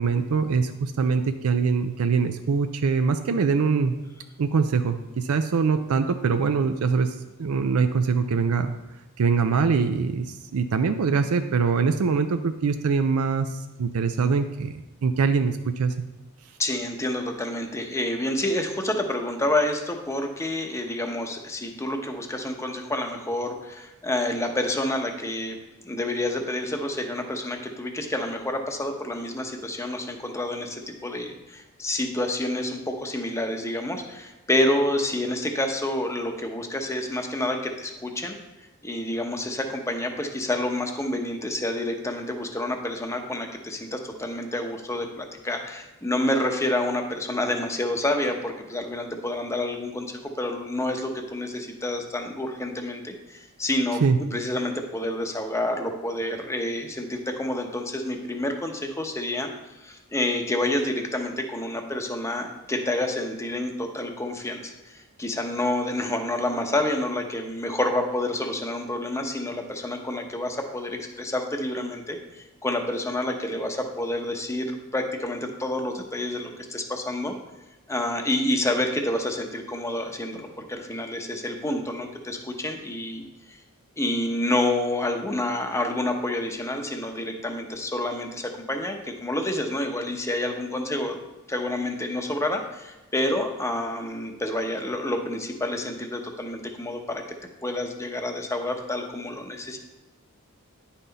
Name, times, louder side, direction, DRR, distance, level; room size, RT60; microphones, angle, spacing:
voice 1, 0.0-4.0 4.4-8.7 9.2-15.9 54.0-54.2, right 5 dB, 75° right, 8 dB, 0.4 m, -23 dB
voice 2, 16.6-25.6 25.9-38.4 38.8-59.5 59.8-77.3 77.9-83.6 84.0-91.2 91.5-97.2 97.6-99.8, left 1 dB, 15° left, 4 dB, 0.8 m, -28 dB
9.7 x 5.7 x 4.0 m, 1.0 s
head